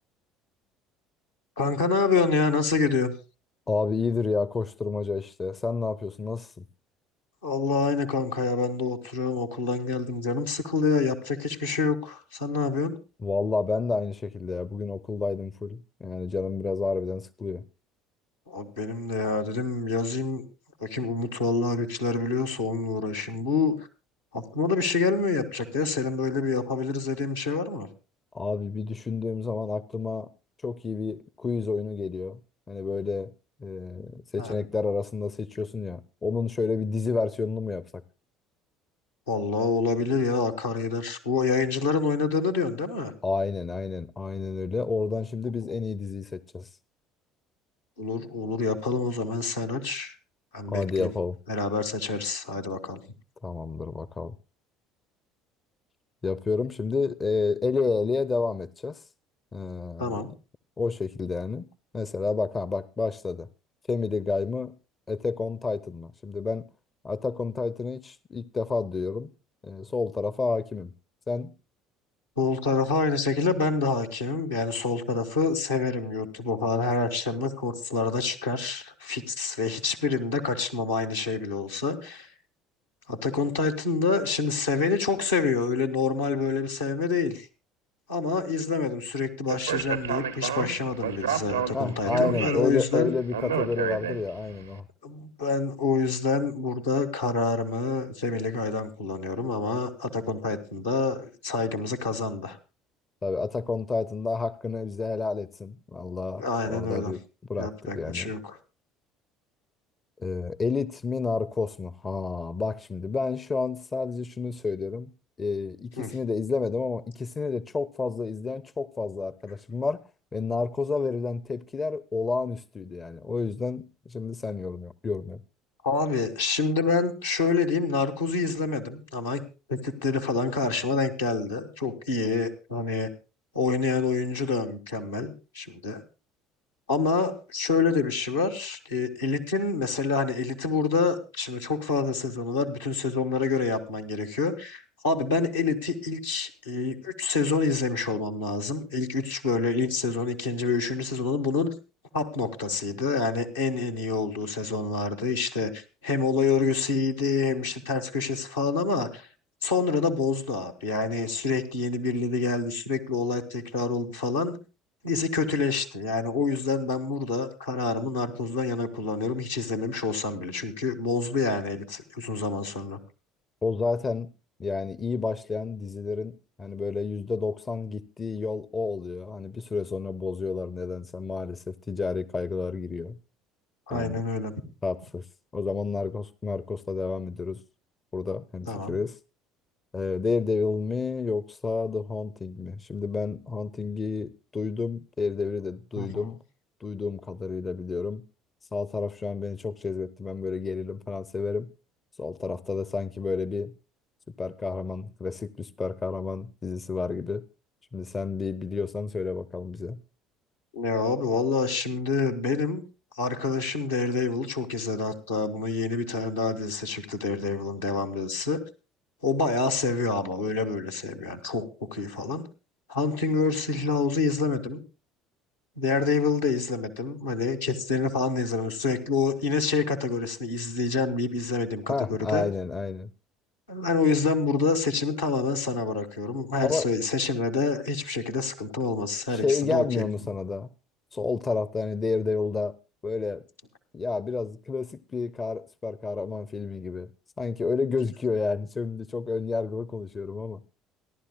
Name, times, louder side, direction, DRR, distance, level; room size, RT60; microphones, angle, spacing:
voice 1, 1.6-3.1 7.4-13.0 18.5-20.4 20.8-23.8 24.3-27.9 34.4-34.5 39.3-43.1 48.0-50.1 50.5-51.1 51.5-53.0 60.0-60.3 72.4-82.3 83.1-87.5 88.1-93.1 95.0-102.6 106.4-107.1 107.6-108.6 116.0-116.1 125.8-129.4 129.7-133.1 133.5-136.0 136.9-151.7 152.1-159.3 159.6-164.6 165.0-173.0 183.9-184.5 188.7-189.0 196.0-196.1 210.7-212.8 213.2-218.6 219.2-222.4 222.9-224.8 225.8-232.4 233.7-240.1, left 4 dB, 75° left, 2 dB, 1.5 m, -27 dB
voice 2, 3.7-6.6 13.2-17.6 28.3-30.3 30.6-32.4 32.7-33.3 33.6-38.0 43.2-46.7 50.7-51.4 53.4-54.4 56.2-59.0 59.5-60.1 60.8-61.7 61.9-63.5 63.9-64.7 65.1-66.7 67.0-69.3 69.6-70.9 71.3-71.5 91.7-94.9 103.2-107.2 107.5-107.7 108.0-108.3 110.2-115.1 115.4-120.0 120.3-125.4 173.6-174.3 174.6-183.2 183.9-184.2 184.8-185.2 185.5-187.6 188.1-189.2 189.9-196.4 196.8-198.2 198.7-201.7 202.2-203.7 204.4-207.4 207.9-210.0 231.9-233.1 236.6-236.9 239.3-240.7 241.1-242.8 243.0-243.4 243.9-247.1 247.4-250.6, left 4 dB, 25° left, 15 dB, 0.7 m, -30 dB
Speech, 89.5-94.5, right 7 dB, 80° right, 0.8 m, -30 dB
28.5 x 11.5 x 2.2 m, 0.31 s
figure-of-eight pair, 60°, 0 cm